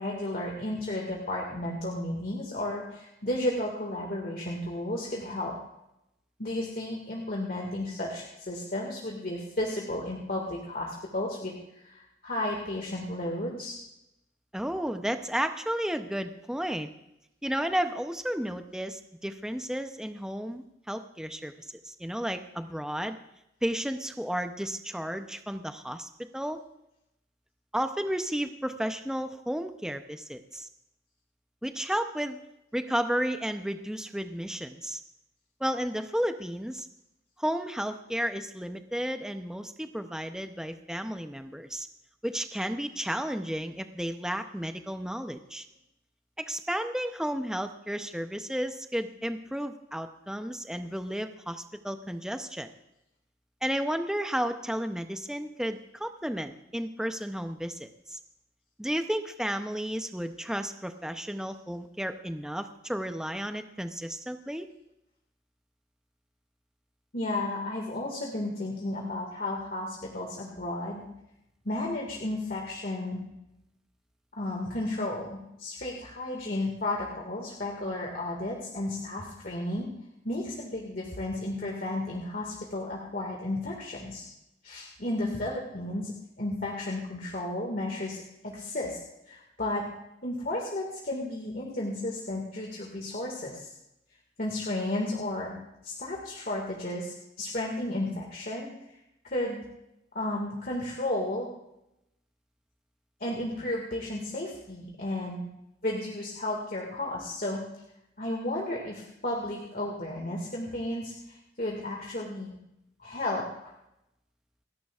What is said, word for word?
Regular interdepartmental meetings or digital collaboration tools could help. Do you think implementing such systems would be feasible in public hospitals with high patient loads? Oh, that's actually a good point. You know, and I've also noticed differences in home healthcare services. You know, like abroad, patients who are discharged from the hospital often receive professional home care visits, which help with recovery and reduce readmissions. Well, in the Philippines, home healthcare is limited and mostly provided by family members, which can be challenging if they lack medical knowledge. Expanding home healthcare services could improve outcomes and relieve hospital congestion. And I wonder how telemedicine could complement in person home visits. Do you think families would trust professional home care enough to rely on it consistently? Yeah, I've also been thinking about how hospitals abroad manage infection um, control. Strict hygiene protocols, regular audits, and staff training makes a big difference in preventing hospital-acquired infections. In the Philippines, infection control measures exist, but enforcements can be inconsistent due to resources, constraints, or staff shortages. Spreading infection could um, control and improve patient safety and reduce healthcare costs. So I wonder if public awareness campaigns could actually help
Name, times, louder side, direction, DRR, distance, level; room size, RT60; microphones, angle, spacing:
voice 1, 0.0-5.5 6.4-13.8 50.7-50.8 67.1-71.0 71.6-73.2 74.4-79.9 80.2-84.3 84.6-86.1 86.4-89.0 89.3-89.9 90.2-93.7 94.4-95.6 95.8-98.7 99.2-99.6 100.1-101.5 103.2-105.4 105.8-107.6 108.2-112.6 113.0-113.7, left 1 dB, 50° left, -1 dB, 2.0 m, -33 dB
voice 2, 14.5-16.9 17.4-23.2 23.6-26.6 27.7-30.7 31.6-32.4 32.7-35.0 35.6-36.9 37.4-41.9 42.2-45.7 46.4-52.7 53.6-58.2 58.8-64.7, equal, 5° right, 7 dB, 0.6 m, -33 dB
29.5 x 10.5 x 2.4 m, 0.85 s
head